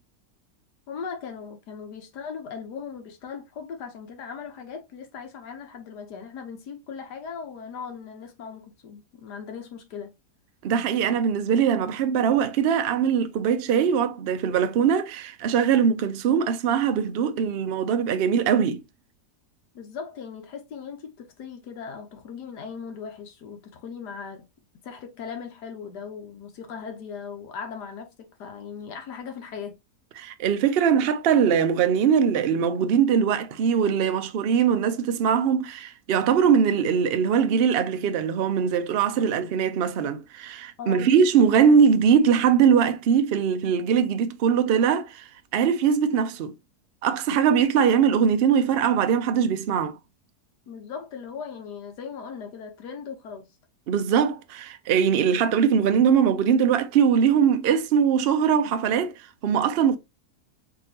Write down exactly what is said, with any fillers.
هما كانوا كانوا بيشتغلوا بقلبهم وبيشتغلوا بحب، فعشان كده عملوا حاجات لسه عايشة معانا لحد دلوقتي. يعني احنا بنسيب كل حاجة ونقعد نسمع ام كلثوم، ما عندناش مشكلة. ده حقيقي. انا بالنسبه لي لما بحب اروق كده اعمل كوبايه شاي واقعد في البلكونه اشغل ام كلثوم اسمعها بهدوء، الموضوع بيبقى جميل قوي. بالظبط، يعني تحسي ان انتي بتفصلي كده او تخرجي من اي مود وحش وتدخلي مع سحر الكلام الحلو ده وموسيقى هادية وقاعدة مع نفسك، فيعني احلى حاجة في الحياة. الفكره ان حتى المغنيين ال- الموجودين دلوقتي واللي مشهورين والناس بتسمعهم يعتبروا من ال- ال- اللي هو الجيل اللي قبل كده، اللي هو من زي بتقولوا عصر الالفينات مثلا. اه. مفيش مغني جديد لحد دلوقتي في ال- في الجيل الجديد كله طلع عارف يثبت نفسه. اقصى حاجه بيطلع يعمل اغنيتين ويفرقع وبعديها محدش بيسمعه. بالظبط، اللي هو يعني زي ما قلنا كده ترند وخلاص. بالظبط. يعني اللي حتى اقول لك المغنيين اللي هم موجودين دلوقتي وليهم اسم وشهرة وحفلات، هم اصلا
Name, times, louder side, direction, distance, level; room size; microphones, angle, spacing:
voice 1, 0.9-10.1 19.7-24.5 24.8-29.8 40.8-41.1 50.7-53.5, left 6 dB, 85° left, 1.6 m, -38 dB
voice 2, 10.6-18.8 30.2-46.5 47.0-49.9 53.9-59.1 59.4-60.0, right 7 dB, 80° right, 0.5 m, -21 dB
4.4 x 3.8 x 2.8 m
omnidirectional pair, 1.7 m